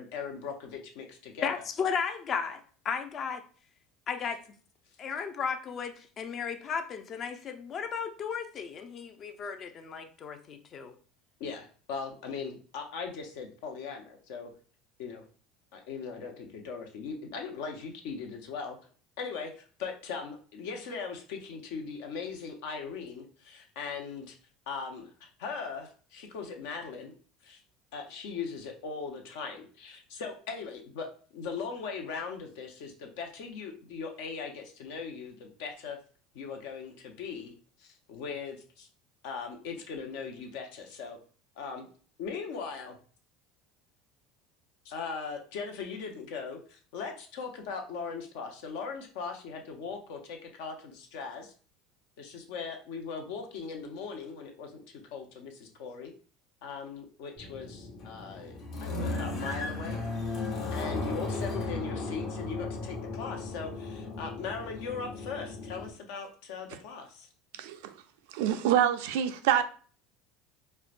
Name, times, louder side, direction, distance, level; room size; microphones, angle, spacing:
voice 1, 0.0-1.5 11.4-14.5 15.0-15.3 15.7-18.8 19.2-19.5 19.8-24.3 24.7-27.1 27.4-27.6 27.9-31.1 31.3-36.0 36.3-37.5 37.8-38.9 39.2-41.2 41.6-41.9 42.2-43.0 44.8-51.5 52.2-54.8 55.1-56.1 56.6-58.5 58.8-60.0 60.5-67.3, left 5 dB, 75° left, 0.7 m, -39 dB
voice 2, 1.4-3.4 4.1-4.4 5.0-11.0, left 6 dB, 40° left, 0.5 m, -34 dB
sound 1, 57.4-65.9, left 3 dB, 60° left, 1.1 m, -36 dB
voice 3, 67.6-67.9 68.3-69.6, right 10 dB, 80° right, 0.4 m, -26 dB
4.4 x 2.1 x 2.5 m
supercardioid pair, 105°, 0 cm